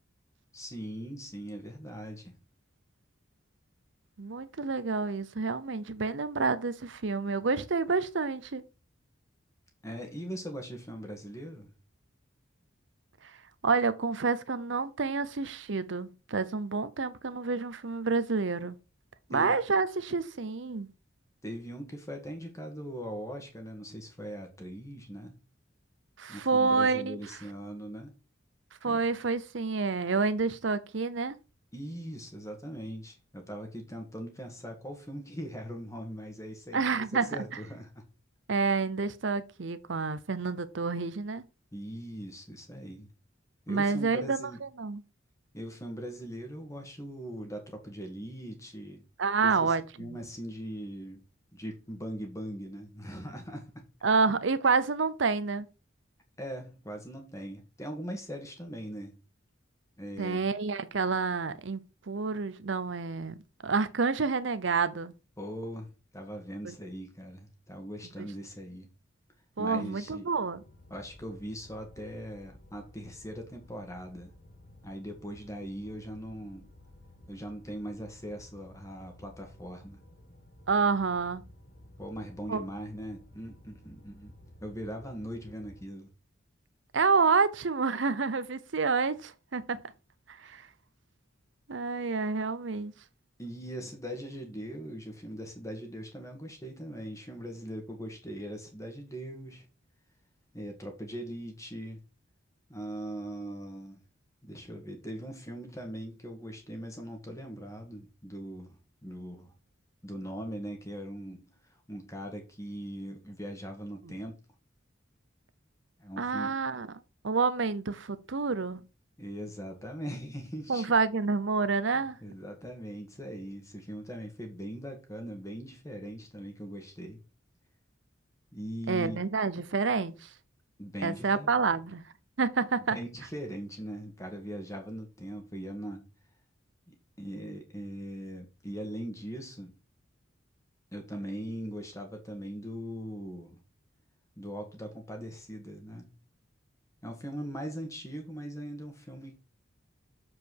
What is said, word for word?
Sim, sim, é verdade. Muito legal isso, realmente, bem lembrado desse filme. Eu gostei bastante. É, e você gosta de filme brasileiro? Olha, eu confesso que eu não tenho assistido. Faz um bom tempo que eu não vejo um filme brasileiro. Te- Mas já assisti sim. Teve um que foi até indicado ao Oscar, né? Não sei se foi a atriz, né? Um filme Foi, brasileiro esse ano, né? É, foi, foi sim. É. Eu ainda estou aqui, né? isso, exatamente. Eu estava aqui tentando pensar qual filme que era o nome, mas é isso aí que você acertou. É, ainda estou aqui com a Fernanda Torres, né? Isso, isso aí. Eu, Mas filme eu ainda não vi, brasileiro, não. eu, filme brasileiro, eu gosto da Tropa de Elite, Ah, esses ótimo. filmes assim de, de bang bang, né? Aham, e quase não tem, né? É, quase não tem. Tem algumas séries também, né? Tem aquela Impuros, não é. Arcanjo Renegado. Pô, tava vendo isso aí, cara. Tava gostando Gos- desse aí. Pô, Mas muito boa. eu acho que eu vi só até a terceira temporada. Aí depois daí eu já não, eu já não tenho mais acesso à plataforma. Aham. Pô, mas bom Pô, demais, né? Hum, hum, hum, hum, hum. Eu virava a noite vendo aquilo. é ótimo. Viciante. Ai, ai, realmente. E a Cidade de Deus, o filme da Cidade de Deus também eu gostei também. O filme brasileiro que eu gostei era Cidade de Deus, é, Tropa de Elite. Ah, deixa eu ver. Teve um filme também que eu gostei, mas eu não tô lembrado do, do, do nome, né? Que era um, um cara que viajava no tempo. É um filme. Ah, O Homem do Futuro? Com Exatamente. Wagner Moura, né? Exatamente, isso aí. Esse filme também foi bem bacana, bem diferente também, que eu gostei. É E verdade, diferente. bem Essa é a diferente. palavra. Bem diferente, né? O cara viajava no tempo, ia na. E, e, e além disso. Eu também gostava também do, do Alto da Compadecida, né? É um filme mais antigo, mas ainda é um filme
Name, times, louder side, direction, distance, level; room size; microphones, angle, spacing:
voice 1, 0.5-2.3 9.8-11.7 19.3-19.6 21.4-25.4 26.3-28.2 28.8-29.0 31.7-38.1 41.7-43.1 43.7-44.6 45.5-49.0 49.4-51.2 51.5-53.8 56.4-59.2 60.0-60.4 65.4-68.9 69.6-70.3 70.9-74.3 74.8-76.7 77.3-80.0 82.0-84.3 84.6-86.1 93.4-99.7 100.5-102.0 102.7-104.0 104.4-109.5 110.0-111.4 111.7-114.4 116.0-116.6 119.2-120.9 121.9-127.2 128.5-129.2 130.8-131.6 132.9-136.1 136.9-139.8 140.9-143.6 144.4-146.1 147.0-149.4, equal, 15° left, 1.9 m, -40 dB
voice 2, 4.2-8.6 13.6-18.8 19.3-20.9 26.2-27.2 28.8-31.4 36.7-37.3 38.5-41.4 43.7-45.0 49.2-50.2 54.0-55.7 60.2-61.8 62.1-63.4 63.6-65.1 66.6-66.7 68.2-68.3 69.6-70.6 80.7-81.4 82.5-82.6 86.9-89.8 90.4-90.7 91.7-92.9 114.0-114.1 116.2-116.9 117.2-118.8 120.7-122.2 128.9-130.3 131.0-132.0 132.4-133.0, right 4 dB, 70° right, 0.7 m, -28 dB
sound 1, 70.5-85.8, left 1 dB, 50° left, 1.6 m, -54 dB
7.4 x 4.7 x 4.7 m
head